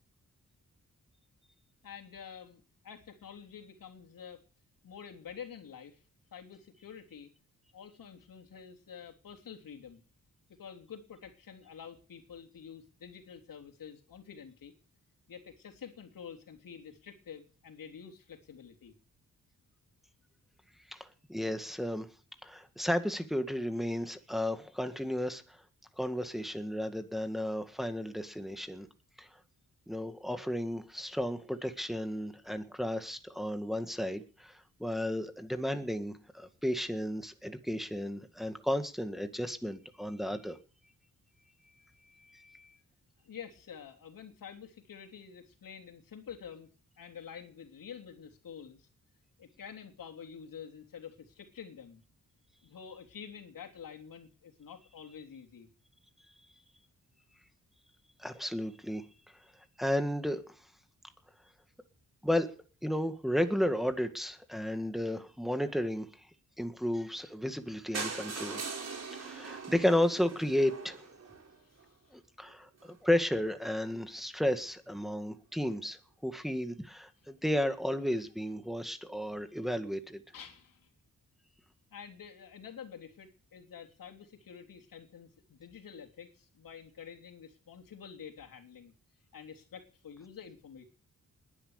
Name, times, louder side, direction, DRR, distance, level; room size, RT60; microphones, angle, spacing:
voice 1, 1.8-4.4 4.8-6.0 6.3-7.3 7.7-10.0 10.6-14.7 15.3-18.9 43.2-46.7 47.0-48.9 49.4-52.0 52.6-55.7 71.6-72.0 80.3-80.9 81.9-88.9 89.3-90.9, left 7 dB, 85° left, 4 dB, 3.5 m, -48 dB
voice 2, 20.9-22.1 22.4-25.6 26.0-28.9 29.2-29.4 29.9-40.6 42.2-42.7 58.2-59.0 59.8-60.4 62.2-62.5 62.8-66.1 66.6-68.6 69.1-71.0 72.1-80.2, left 1 dB, ahead, 7 dB, 1.9 m, -33 dB
sound 1, 67.9-71.8 72.5-72.6 72.8-72.9 73.2-73.3 73.5-73.6, right 4 dB, 50° right, 4.9 m, -41 dB
20.5 x 11.0 x 6.5 m, 0.41 s
wide cardioid pair, 130°, 33 cm